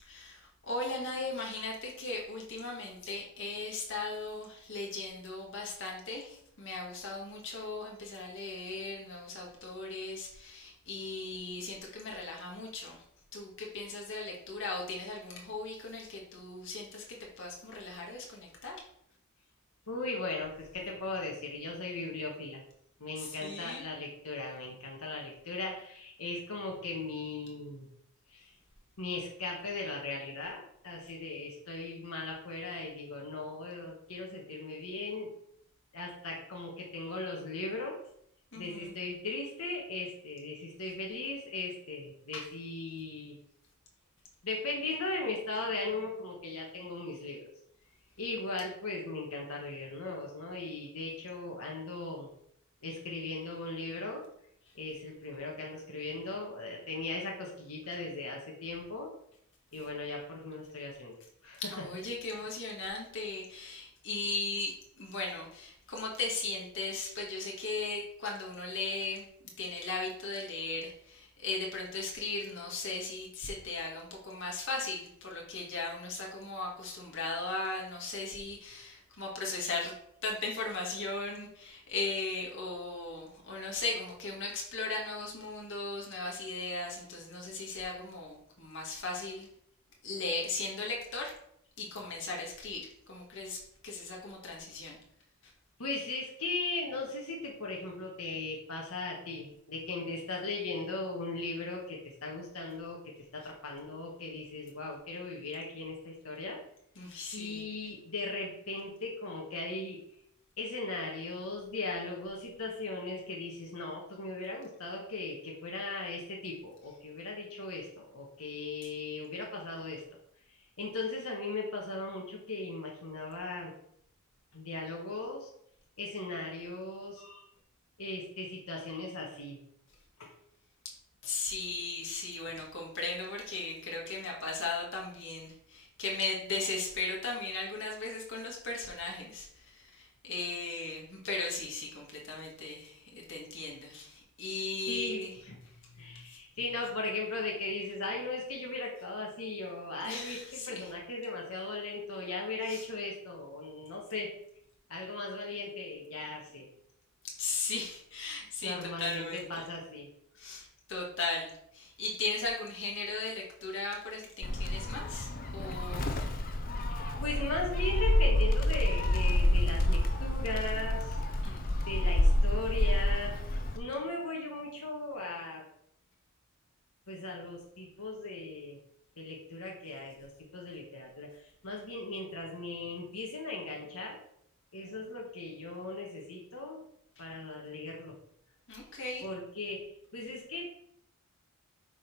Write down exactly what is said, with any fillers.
Hola Nadia, imagínate que últimamente he estado leyendo bastante. Me ha gustado mucho empezar a leer nuevos autores y siento que me relaja mucho. ¿Tú qué piensas de la lectura o tienes algún hobby con el que tú sientas que te puedas como relajar o desconectar? Uy, bueno, pues ¿qué te puedo decir? Yo soy bibliófila. Me encanta Sí. la lectura, me encanta la lectura. Es como que mi, mi escape de la realidad. Así de estoy mal afuera y digo, no, eh, quiero sentirme bien. Hasta como que tengo los libros de si Ujú. estoy triste, este, de si estoy feliz, este, de si dependiendo de mi estado de ánimo, como que ya tengo mis libros. Igual, pues me encanta leer nuevos, ¿no? Y de hecho ando escribiendo un libro, es el primero que ando escribiendo. eh, Tenía esa cosquillita desde hace tiempo y bueno, ya por fin lo estoy haciendo. Oye, qué emocionante. Y bueno, ¿cómo te sientes? Pues yo sé que cuando uno lee, tiene el hábito de leer, eh, de pronto escribir, no sé si se te haga un poco más fácil, por lo que ya uno está como acostumbrado a, no sé si como a procesar tanta información, eh, o, o no sé, como que uno explora nuevos mundos, nuevas ideas, entonces no sé si sea como, como más fácil leer, siendo lector y comenzar a escribir. ¿Cómo crees que es esa como transición? Pues es que no sé si te, por ejemplo, te pasa a ti, de que te estás leyendo un libro que te está gustando, que te está atrapando, que dices, wow, quiero vivir aquí en esta historia. Uy, sí. Y de repente como que hay escenarios, diálogos, situaciones que dices, no, pues me hubiera gustado que, que fuera este tipo, o que hubiera dicho esto, o que hubiera pasado esto. Entonces a mí me pasaba mucho que imaginaba diálogos, escenarios, este, situaciones así. Sí, sí, bueno, comprendo porque creo que me ha pasado también que me desespero también algunas veces con los personajes. Eh, pero sí, sí, completamente te entiendo. Y Sí, sí, no, por ejemplo, de que dices, ay, no, es que yo hubiera actuado así, o ay, este sí, personaje es demasiado lento, ya hubiera hecho esto, o no sé, algo más valiente, ya sí, sí, sí, normalmente totalmente. pasa así. Total. ¿Y tienes algún género de lectura por el que te inclines más? O... Pues más bien dependiendo de, de, de las lecturas, de la historia, no me voy yo mucho a, pues a los tipos de, de lectura que hay, los tipos de literatura. Más bien, mientras me empiecen a enganchar, eso es lo que yo necesito para leerlo. Ok. Porque, pues es que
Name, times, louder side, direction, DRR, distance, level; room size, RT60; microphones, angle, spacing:
voice 1, 0.0-13.0 13.3-18.8 23.2-23.8 38.5-38.9 42.3-42.5 61.6-69.3 69.6-79.9 80.2-89.5 90.0-91.3 91.8-95.0 95.4-95.5 107.0-107.6 131.2-145.3 146.3-146.4 150.0-150.9 152.7-152.8 157.4-159.6 160.3-166.1 171.4-171.7 188.7-189.3, left 3 dB, 60° left, -1 dB, 2.0 m, -37 dB
voice 2, 19.9-22.6 23.0-27.9 28.3-28.5 29.0-35.3 35.9-38.0 38.5-43.4 44.4-47.5 48.2-52.3 52.8-54.2 54.7-59.1 59.7-61.1 61.4-61.6 95.8-103.0 103.3-106.6 107.3-110.0 110.6-120.0 120.5-123.7 124.5-125.5 126.0-127.5 128.0-129.6 130.2-130.3 144.8-145.6 145.9-154.3 154.9-156.7 158.6-160.1 166.9-171.2 171.9-173.3 173.7-175.6 177.1-178.8 179.2-184.2 184.7-186.8 187.2-188.2 189.2-190.6, left 3 dB, 85° left, -1 dB, 1.6 m, -38 dB
Gull seagull, 164.4-173.8, left 1 dB, 40° left, 0.7 m, -28 dB
7.4 x 4.1 x 5.3 m, 0.71 s
head